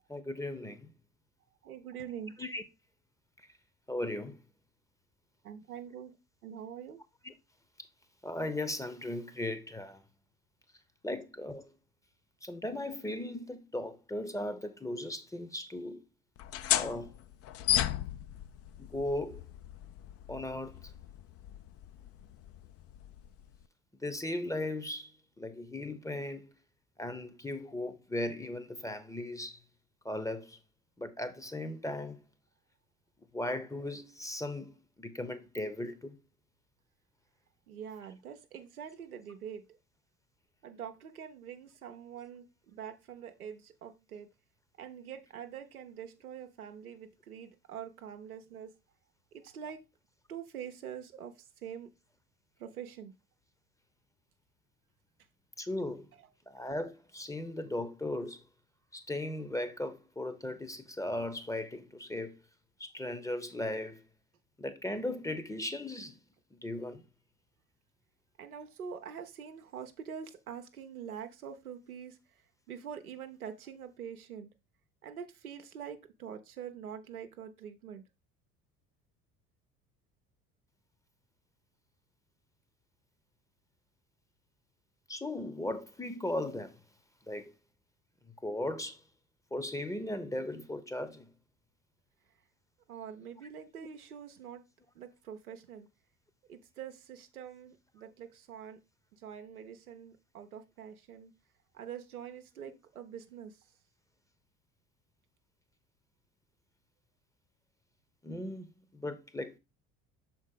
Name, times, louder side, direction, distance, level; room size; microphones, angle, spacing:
voice 1, 0.1-0.9 2.4-2.6 3.9-4.4 7.2-7.3 8.2-10.0 11.0-11.7 12.4-16.0 16.8-17.1 18.8-19.4 20.3-20.8 24.0-25.1 25.4-26.5 27.0-29.6 30.0-30.6 31.0-32.2 33.3-34.7 35.0-36.2 55.6-56.1 56.5-58.4 58.9-62.3 62.8-64.0 64.6-66.2 66.5-67.0 85.1-86.8 87.3-87.5 88.4-89.0 89.5-91.3 108.2-108.7 108.9-109.5, left 1 dB, 5° left, 0.8 m, -37 dB
voice 2, 1.6-2.3 5.4-6.2 6.4-7.0 11.1-11.2 37.7-39.8 40.6-44.3 44.8-48.8 49.3-49.8 50.3-51.9 52.6-53.2 68.4-72.2 72.7-74.5 75.0-78.0 92.9-94.6 94.9-95.9 96.5-98.8 99.2-101.3 101.7-103.5, right 8 dB, 90° right, 0.8 m, -45 dB
sound 1, 16.4-23.6, left 11 dB, 35° left, 0.5 m, -35 dB
6.3 x 4.4 x 3.7 m
hypercardioid pair, 65°, 43 cm